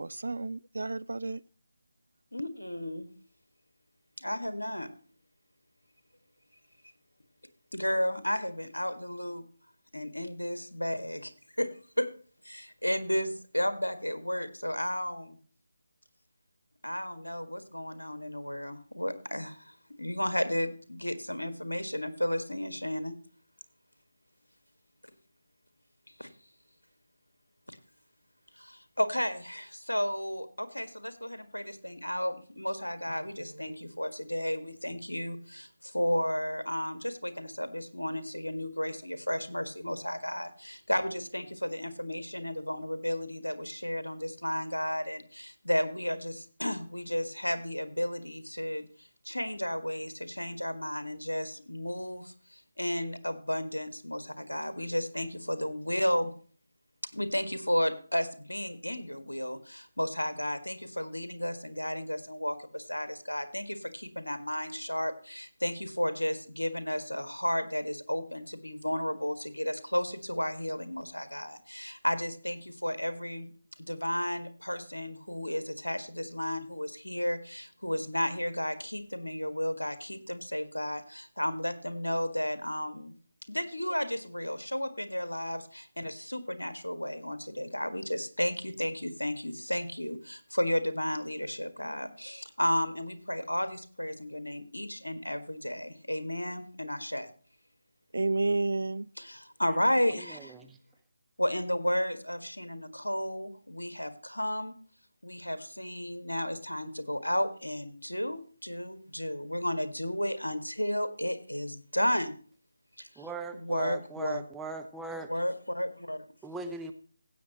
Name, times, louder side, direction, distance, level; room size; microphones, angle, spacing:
voice 1, 0.0-1.4 98.1-99.1, right 3 dB, 60° right, 0.4 m, -30 dB
voice 2, 2.3-3.1 4.2-4.9 7.7-9.4 9.9-12.1 12.4-15.4 16.8-19.7 20.0-23.2 26.2-26.3 28.5-56.3 57.1-73.5 73.8-83.1 83.5-97.3 99.2-100.5 101.4-104.8 105.2-112.3 113.0-113.1 113.5-114.4 115.3-116.3, equal, 85° left, 1.6 m, -33 dB
voice 3, 100.2-100.8 113.2-115.3 116.4-116.9, right 4 dB, 5° right, 0.7 m, -39 dB
16.5 x 8.3 x 2.9 m
figure-of-eight pair, 155°, 0 cm